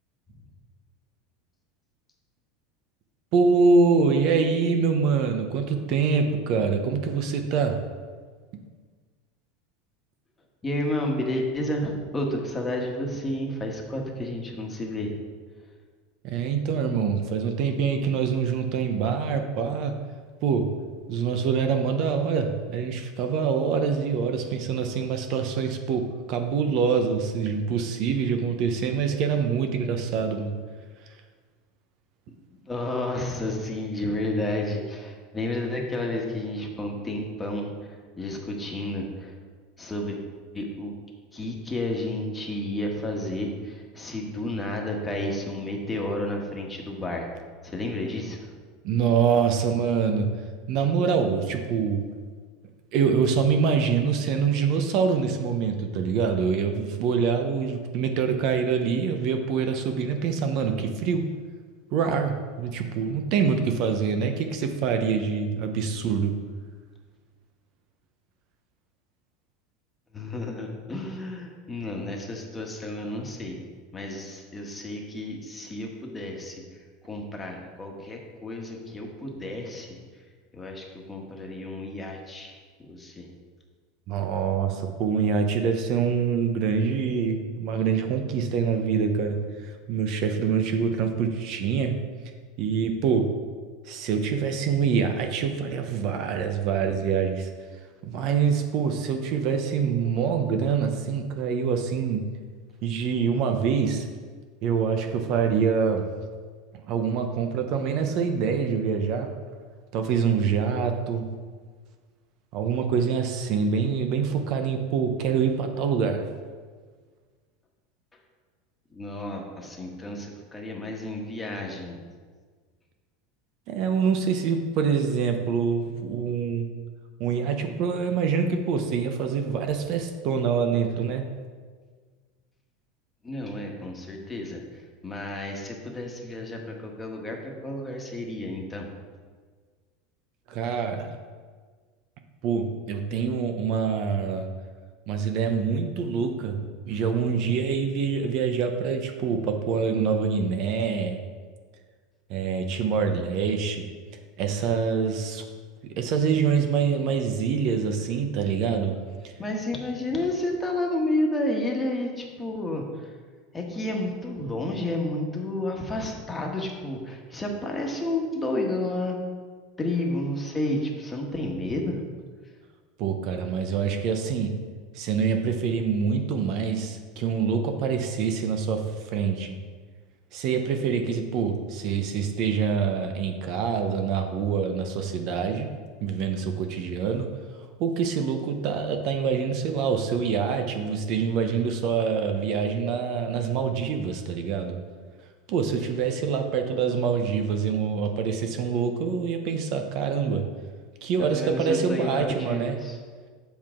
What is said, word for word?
Pô, e aí, meu mano? Quanto tempo, cara? Como que você tá? E aí, irmão, beleza? Ô, tô com saudade de você, hein? Faz quanto que a gente não se vê? É, então, irmão, faz um tempinho aí que nós nos juntamos em bar, pá. Pô, os nossos rolês eram mó da hora. A gente ficava horas e horas pensando assim, em umas situações, pô, cabulosas, ou seja, impossíveis de acontecer, mas que era muito engraçado, mano. Nossa, sim, de verdade. Lembra daquela vez que a gente ficou um tempão discutindo sobre o que que a gente ia fazer se do nada caísse um meteoro na frente do bar? Você lembra disso? Nossa, mano. Na moral, tipo. Eu, eu só me imagino sendo um dinossauro nesse momento, tá ligado? Eu ia olhar o meteoro cair ali, eu ver a poeira subindo e pensar, mano, que frio. Rar. Tipo, não tem muito o que fazer, né? O que que você faria de absurdo? Não, nessa situação eu não sei, mas eu sei que se eu pudesse comprar qualquer coisa que eu pudesse, eu acho que eu compraria um iate. E você? Nossa, pô, um iate deve ser um grande, uma grande conquista aí na vida, cara. O meu chefe do meu antigo trampo tinha. E, pô, se eu tivesse um iate, eu faria várias, várias viagens. Mas, pô, se eu tivesse mó grana assim, caiu assim de uma vez, eu acho que eu faria alguma compra também nessa ideia de viajar. Talvez um jato, alguma coisinha assim, bem, bem focada em, pô, quero ir pra tal lugar. Nossa, então você focaria mais em viagem. É, eu não sei se, por exemplo, um, um iate, eu eu imagino que, pô, você ia fazer várias festonas lá dentro, né? Não, é, com certeza. Mas se eu pudesse viajar para qualquer lugar, para qual lugar seria, então? Cara, pô, eu tenho uma, umas ideias muito loucas de algum dia ir vi- viajar pra, tipo, Papua Nova Guiné, é, Timor-Leste, essas, essas regiões mais, mais ilhas, assim, tá ligado? Mas imagina você tá lá no meio da ilha e, tipo, é que é muito longe, é muito afastado, tipo, se aparece um doido numa tribo, não sei, tipo, você não tem medo? Pô, cara, mas eu acho que assim, você não ia preferir muito mais que um louco aparecesse na sua frente. Você ia preferir que, pô, você, você esteja em casa, na rua, na sua cidade, vivendo seu cotidiano, ou que esse louco tá, tá invadindo, sei lá, o seu iate, você esteja invadindo sua viagem na, nas Maldivas, tá ligado? Pô, se eu tivesse lá perto das Maldivas e um- aparecesse um louco, eu ia pensar, caramba, que Eu horas que quero ser aparece o só Batman, né? Maldivas.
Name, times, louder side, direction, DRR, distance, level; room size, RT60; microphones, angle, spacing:
voice 1, 3.3-7.8 16.2-20.0 20.4-20.7 21.1-30.6 31.0-31.1 48.8-50.3 50.7-52.0 52.9-61.3 61.9-66.4 84.1-92.0 92.6-93.3 93.8-97.5 98.0-102.3 102.8-104.1 104.6-106.1 106.9-109.3 109.9-111.3 112.5-116.3 123.7-126.7 127.2-131.3 140.5-141.2 142.4-144.5 145.1-146.6 146.8-151.2 152.3-153.9 154.4-155.4 155.8-159.0 159.2-159.3 173.0-174.5 174.9-179.6 180.3-185.7 186.0-187.3 187.8-194.8 195.5-200.5 201.0-202.8, right 6 dB, 55° right, 6 dB, 0.8 m, -25 dB
voice 2, 10.6-15.1 32.5-39.4 39.8-40.2 40.5-40.9 41.3-47.3 47.6-48.5 66.0-66.1 70.1-73.6 73.9-76.6 77.0-80.0 80.5-83.3 118.9-122.0 133.2-138.9 159.4-163.1 163.5-169.2 169.8-172.0 201.2-203.0, left 1 dB, 15° left, 0 dB, 1.3 m, -31 dB
7.5 x 7.2 x 3.7 m, 1.5 s
supercardioid pair, 125°, 0 cm